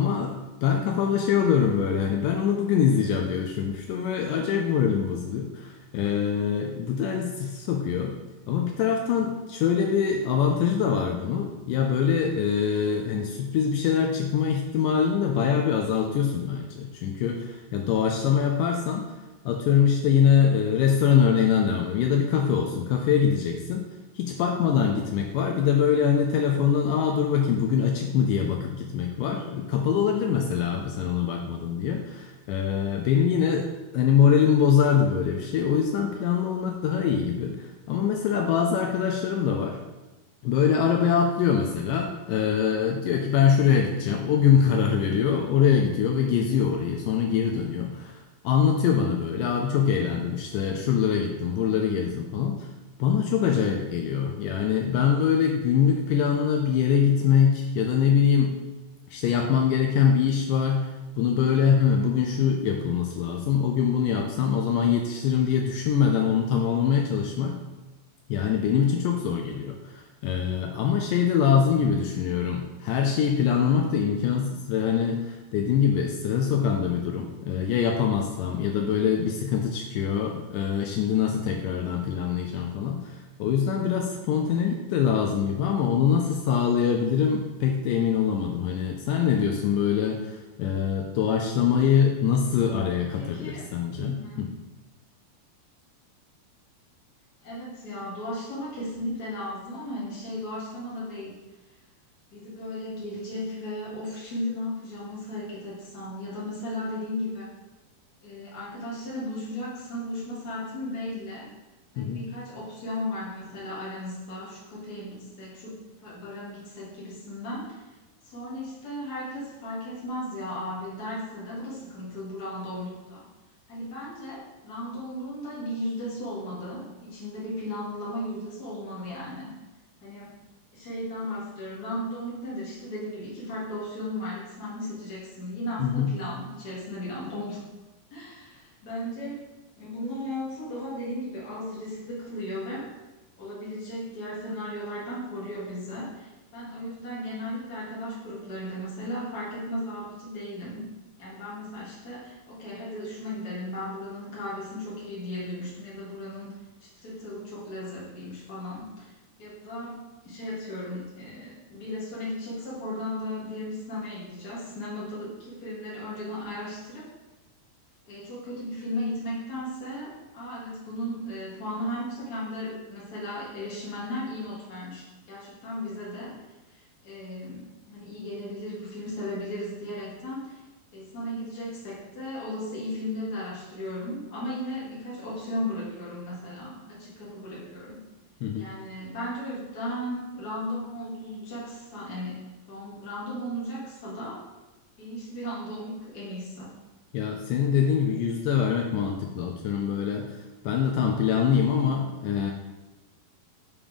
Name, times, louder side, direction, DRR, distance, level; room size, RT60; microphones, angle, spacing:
voice 1, 0.0-8.2 8.5-19.1 19.5-23.9 24.2-33.7 33.9-39.8 40.4-52.7 53.0-58.5 59.1-67.6 68.3-94.5 112.0-112.2 135.8-136.1 188.4-188.7 197.1-200.3 200.6-202.5, left 8 dB, 90° left, 2 dB, 1.8 m, -24 dB
voice 2, 71.9-72.3 81.5-81.9 93.2-93.7 94.0-94.5 97.4-101.4 102.3-107.5 108.2-111.5 111.9-117.8 118.2-123.3 123.7-129.5 130.0-130.3 130.7-137.6 138.1-139.4 139.7-142.9 143.4-150.8 151.2-156.5 156.8-159.1 159.4-160.0 160.2-167.1 168.1-176.3 176.7-180.6 180.9-188.0 188.6-192.4 192.7-194.4 195.0-196.7, left 1 dB, 35° left, -6 dB, 1.7 m, -35 dB
7.1 x 3.7 x 4.9 m, 1.1 s
omnidirectional pair, 4.3 m